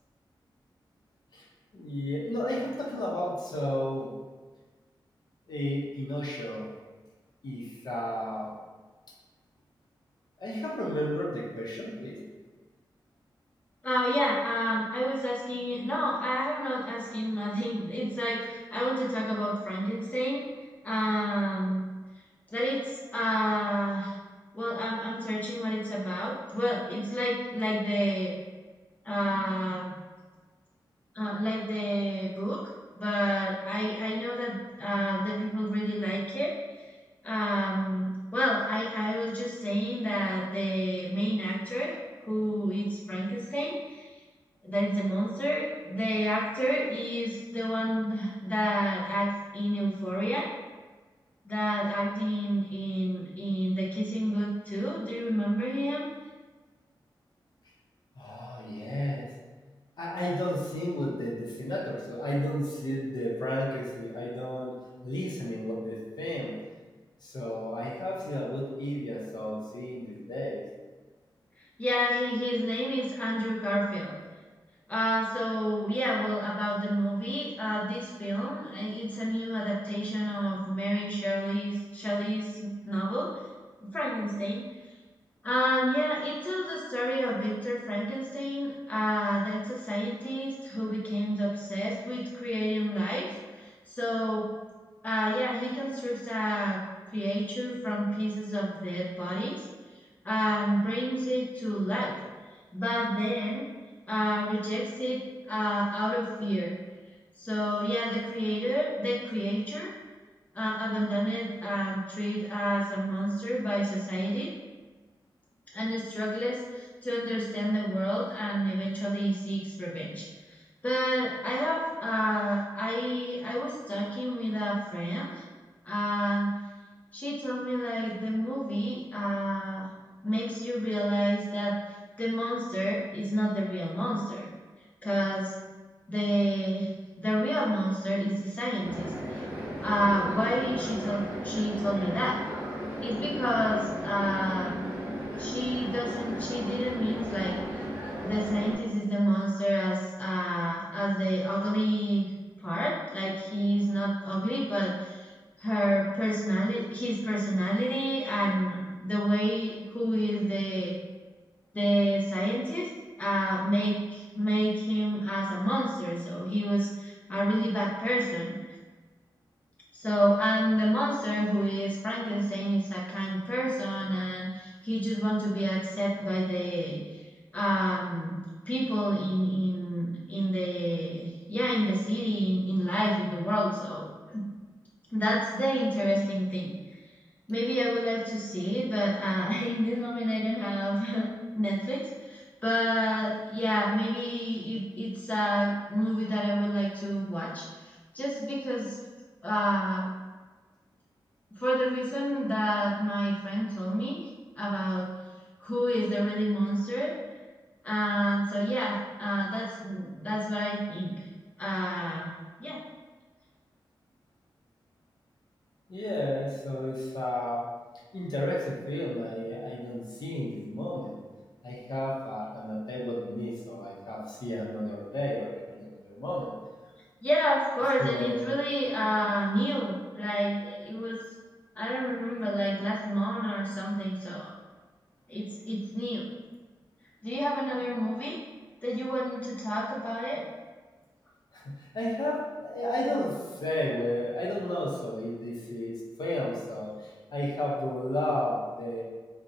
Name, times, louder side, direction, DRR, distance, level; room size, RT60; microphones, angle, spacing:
voice 1, 1.7-4.2 5.5-6.6 7.4-8.5 10.4-12.2 58.2-59.3 60.0-64.8 65.0-66.5 67.2-70.6 215.9-217.6 218.1-221.2 221.6-226.5 228.0-228.5 241.5-249.0, left 1 dB, 60° left, -4 dB, 0.6 m, -33 dB
voice 2, 13.8-21.8 22.5-24.2 24.5-28.3 29.0-29.9 31.1-32.6 33.0-36.9 37.2-42.0 42.3-44.1 44.6-50.5 51.4-56.0 71.8-74.2 74.9-83.5 83.8-84.9 85.4-94.5 95.0-96.8 97.1-99.7 100.2-102.1 102.7-103.6 104.1-105.2 105.5-106.8 107.4-109.9 110.5-114.5 115.7-125.5 125.8-126.5 127.1-129.9 130.2-134.5 135.0-135.5 136.1-136.9 137.2-139.4 139.8-142.4 143.0-144.9 145.4-147.9 148.2-152.3 152.6-155.3 155.6-160.9 161.7-162.9 163.2-168.8 169.9-177.2 177.5-178.4 178.7-184.1 184.3-184.4 185.1-187.0 187.5-191.3 191.6-199.0 199.4-200.1 201.5-204.3 204.6-205.1 205.6-207.1 207.8-211.2 211.6-212.3 212.6-212.8 227.2-231.2 231.8-234.5 235.3-236.2 237.2-238.4 238.8-240.4, equal, 20° left, -5 dB, 0.5 m, -29 dB
sound 1, 138.8-148.7, equal, 25° right, 0.7 m, -36 dB
2.6 x 2.1 x 3.7 m, 1.4 s
wide cardioid pair, 145°, 8 cm